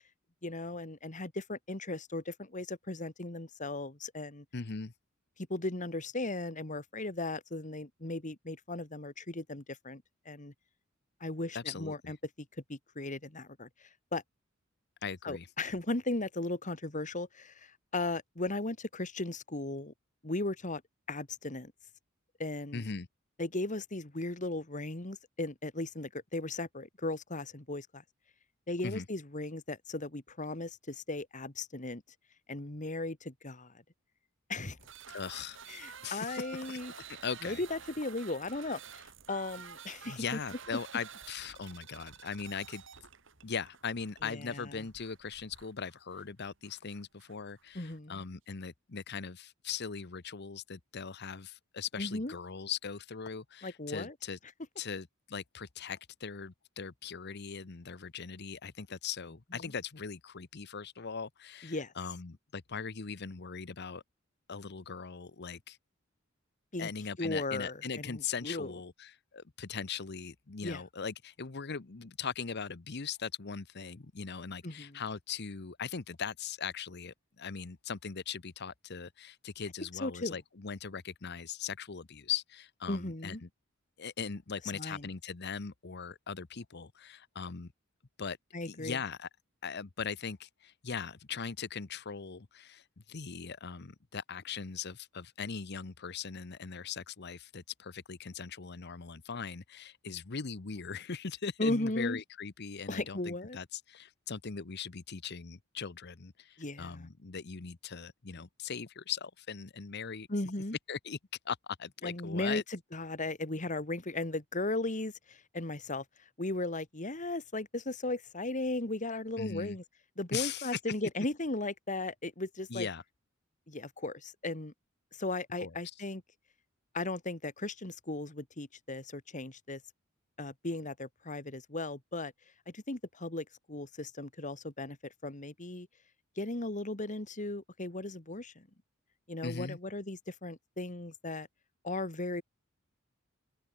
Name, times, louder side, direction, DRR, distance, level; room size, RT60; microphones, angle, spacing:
voice 1, 0.4-4.4 5.5-10.5 11.2-12.2 12.7-14.2 15.2-19.9 20.2-20.8 21.1-21.7 22.4-22.8 23.4-28.0 28.7-32.0 32.5-33.7 34.5-34.8 35.7-36.9 37.4-40.2 44.2-44.7 47.7-48.2 52.0-52.3 53.6-54.1 59.6-59.7 61.6-61.9 66.7-66.9 67.2-68.7 70.6-70.8 74.6-75.0 79.8-80.3 82.9-83.4 84.7-85.1 88.5-89.0 101.6-102.2 102.9-103.6 106.6-107.1 110.3-110.8 112.0-116.0 116.4-119.8 120.2-122.9 123.7-124.7 125.2-126.2 126.9-129.8 130.4-132.3 132.7-135.0 135.2-135.9 136.4-138.7 139.3-141.5 141.8-142.4, left 2 dB, 40° left, 2.2 m, -37 dB
voice 2, 4.5-4.9 11.5-12.1 15.0-15.5 22.7-23.1 28.8-29.0 35.1-35.6 36.0-37.6 40.0-42.8 43.4-54.4 54.8-64.0 64.5-65.8 66.8-83.5 84.0-87.7 88.2-88.4 88.6-89.3 89.6-110.3 110.9-111.2 111.4-112.6 119.4-119.8 120.3-120.8 122.7-123.0 125.6-125.9 139.4-139.8, left 6 dB, 55° left, 0.9 m, -40 dB
sound 1, 34.8-48.0, right 7 dB, 65° right, 4.5 m, -51 dB
open air
head